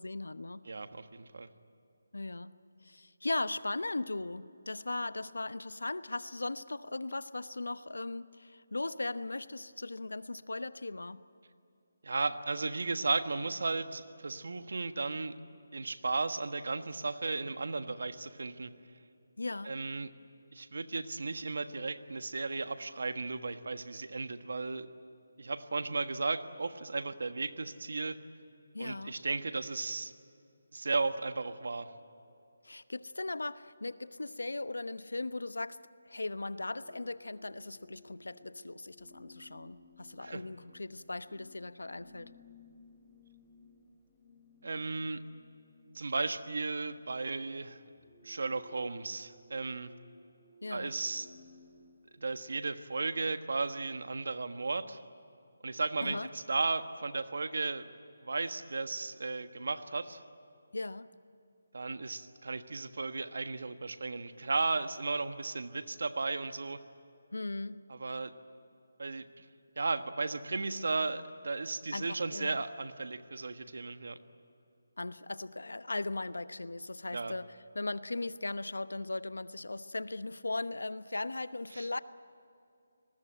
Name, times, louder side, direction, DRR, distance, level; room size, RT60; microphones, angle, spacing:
voice 1, 0.0-0.6 2.1-2.5 2.8-11.2 19.4-19.8 28.7-29.1 32.6-35.8 36.1-42.3 50.6-50.9 56.0-56.3 60.7-61.1 67.3-67.8 71.9-72.6 75.0-82.0, left 2 dB, 85° left, 14 dB, 0.9 m, -38 dB
voice 2, 0.7-1.5 12.0-15.3 15.7-18.7 19.6-20.1 20.5-24.9 25.4-28.2 28.8-30.1 30.7-31.9 40.2-40.4 44.6-45.2 45.9-47.8 48.2-49.9 50.7-51.3 52.2-55.0 55.6-57.9 58.2-60.2 61.7-66.8 67.9-68.3 69.0-69.4 69.8-74.2 77.1-77.3 81.7-81.9, right 3 dB, 70° right, 10 dB, 1.4 m, -35 dB
sound 1, 36.6-51.9, left 2 dB, 20° left, 7.9 m, -60 dB
28.5 x 20.5 x 8.9 m, 2.6 s
figure-of-eight pair, 160°, 0 cm